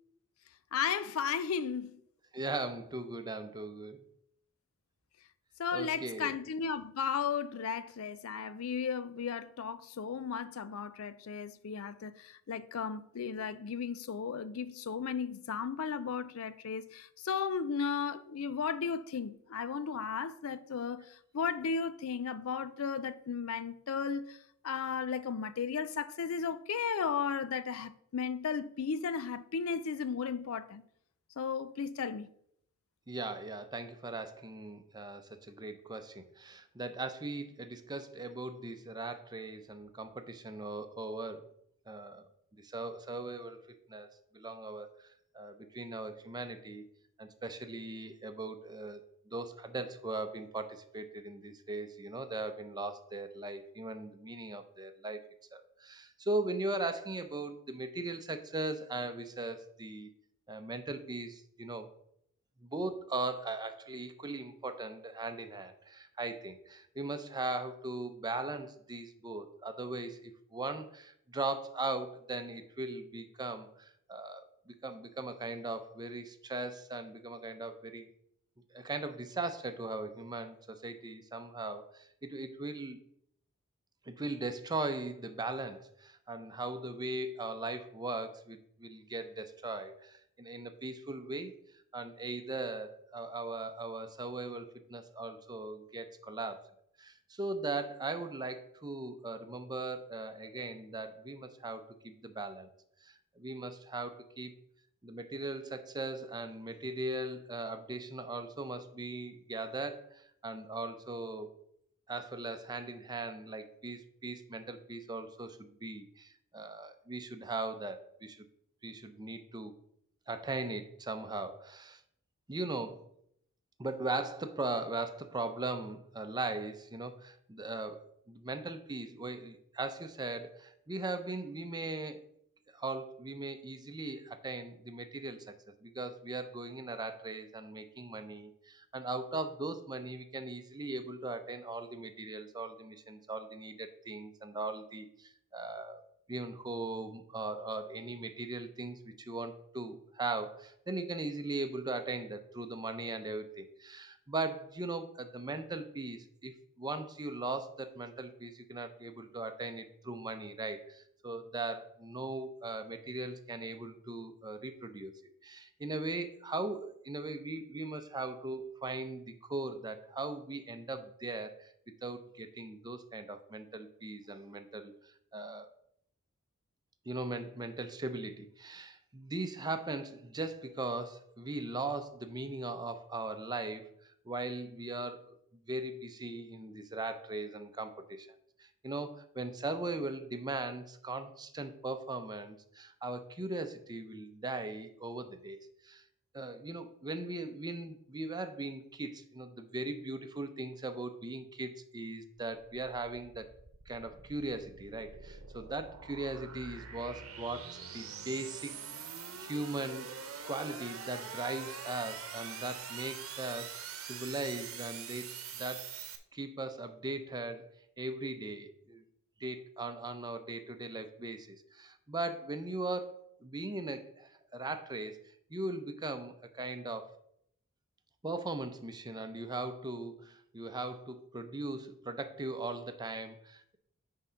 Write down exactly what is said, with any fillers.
I am fine. Yeah, I'm too good. I'm too good. So let's Okay. continue about rat race. I we we are talked so much about rat race. We have to like um play- like giving so give so many example about rat race. So mm, uh, you, what do you think? I want to ask that uh, what do you think about uh, that mental uh, like a material success is okay, or that a hap- mental peace and happiness is more important? So please tell me. Yeah, yeah. Thank you for asking uh, such a great question. That as we uh, discussed about this rat race and competition o- over uh, the sur- survival fitness belong our uh, between our humanity, and especially about uh, those adults who have been participated in this race. You know, they have been lost their life, even the meaning of their life itself. So when you are asking about the material success uh, versus the uh, mental peace, you know both are uh, actually equally important hand in hand. I think we must have to balance these both, otherwise if one drops out, then it will become uh, become become a kind of very stress and become a kind of very a kind of disaster to our human society. Somehow it, it will it will destroy the balance, and how the way our life works will, will get destroyed in, in a peaceful way, and either our, our our survival fitness also gets collapsed. So that I would like to uh, remember uh, again that we must have to keep the balance. We must have to keep the material success, and material uh, updation also must be gathered, and also as well as hand in hand, like peace peace mental peace also should be uh, we should have that. We should we should need to attain it somehow, you know but where's the pro- where's the problem uh, lies, you know the, uh, the mental peace. Why, as you said, we have been we may all we may easily attain the material success because we are going in a rat race and making money, and out of those money we can easily able to attain all the materials, all the missions, all the needed things, and all the uh, even home, or, or any material things which you want to have. Then you can easily able to attain that through the money and everything. But you know uh, the mental peace, if once you lost that mental peace, you cannot be able to attain it through money, right? So there no uh, materials can able to uh, reproduce it. In a way, how in a way we we must have to find the core, that how we end up there without getting those kind of mental peace and mental uh, you know men- mental stability. This happens just because we lost the meaning o- of our life while we are very busy in this rat race and competitions. You know when survival demands constant performance, our curiosity will die over the days. Uh, you know when we when we were being kids, you know the very beautiful things about being kids is that we are having that kind of curiosity, right? So that curiosity is was what's the basic human quality that drives us, and that makes us civilized, and they, that keep us updated every day, uh, date on, on our day-to-day life basis. But when you are being in a rat race, you will become a kind of performance mission, and you have to you have to produce productive all the time.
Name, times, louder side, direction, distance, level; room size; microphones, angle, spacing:
voice 1, 0.7-1.9 5.6-21.1 21.3-24.4 24.6-30.8 31.4-32.3, left 6 dB, 75° left, 0.5 m, -35 dB
voice 2, 2.3-4.0 5.7-6.4 33.1-41.4 41.9-45.1 45.3-46.8 47.2-55.2 55.5-60.1 60.5-61.9 62.6-78.1 78.7-83.0 84.1-91.5 91.9-96.6 97.0-102.7 103.0-104.5 105.0-111.6 112.1-118.5 118.8-119.7 120.3-122.0 122.5-123.1 123.8-132.2 132.7-135.6 135.8-146.0 146.3-165.1 165.4-171.7 172.0-175.7 177.1-185.3 185.7-188.3 188.6-195.6 195.8-196.0 196.3-203.5 203.9-210.1 210.4-216.0 216.3-219.0 219.4-227.2 228.2-233.8, right 2 dB, 20° right, 0.6 m, -39 dB
sound 1, 202.6-216.2, right 7 dB, 75° right, 1.0 m, -44 dB
9.4 x 3.7 x 5.6 m
head